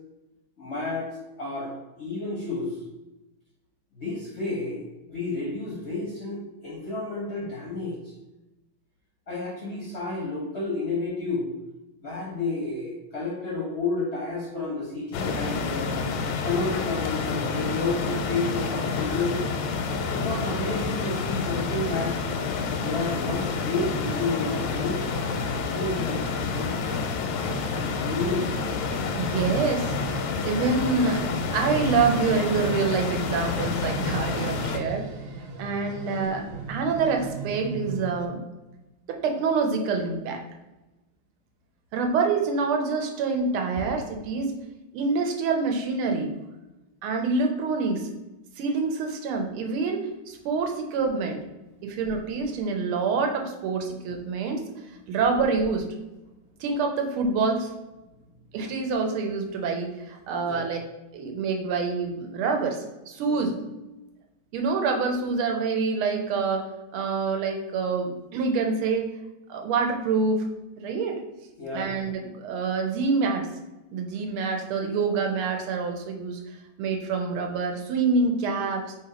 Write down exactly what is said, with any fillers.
mats, or even shoes. This way, we reduce waste and environmental damage. I actually saw a local innovative where they collected old tires from the city and uh, poured them in road instead of throwing it. It was amazing to see something that was once waste being used to reuse. Yes, even I love hearing the real life examples like that you have shared. And uh, another aspect is uh, the technological impact. Rubber is not just in tires, it is industrial machinery and electronics, sealing system, even sports equipment. If you noticed in a lot of sports equipments, rubber used. Think of the footballs. It is also used by uh, like made by rubbers. Shoes, you know rubber shoes are very like uh, uh, like uh, we can say uh, waterproof, right? Yeah. And uh, g mats, the g mats, the yoga mats are also used, made from rubber. Swimming caps,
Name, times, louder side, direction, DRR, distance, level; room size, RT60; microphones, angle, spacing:
voice 1, 0.6-2.8 3.9-4.8 5.1-8.0 9.3-11.5 12.0-15.9 16.4-19.4 20.1-22.2 22.8-25.0 25.4-26.2 26.5-27.1 27.7-28.6 60.4-60.6 63.3-63.4 71.6-72.0, left 3 dB, 60° left, -4 dB, 0.6 m, -31 dB
sound 1, 15.1-34.8, left 4 dB, 85° left, 1.4 m, -29 dB
sound 2, 28.2-38.3, right 5 dB, 65° right, 1.0 m, -37 dB
voice 2, 29.2-29.9 30.4-31.2 31.5-35.0 35.6-38.4 39.1-40.4 41.9-44.5 44.9-46.3 47.0-48.1 48.6-50.0 50.3-51.4 51.8-54.6 55.1-55.9 56.6-57.7 58.5-60.8 61.1-63.5 64.5-66.7 66.9-69.1 69.5-70.5 70.8-71.2 71.7-73.5 73.9-76.4 76.8-78.9, right 4 dB, 85° right, 3 dB, 1.6 m, -26 dB
3.6 x 2.9 x 4.7 m, 1.0 s
omnidirectional pair, 2.3 m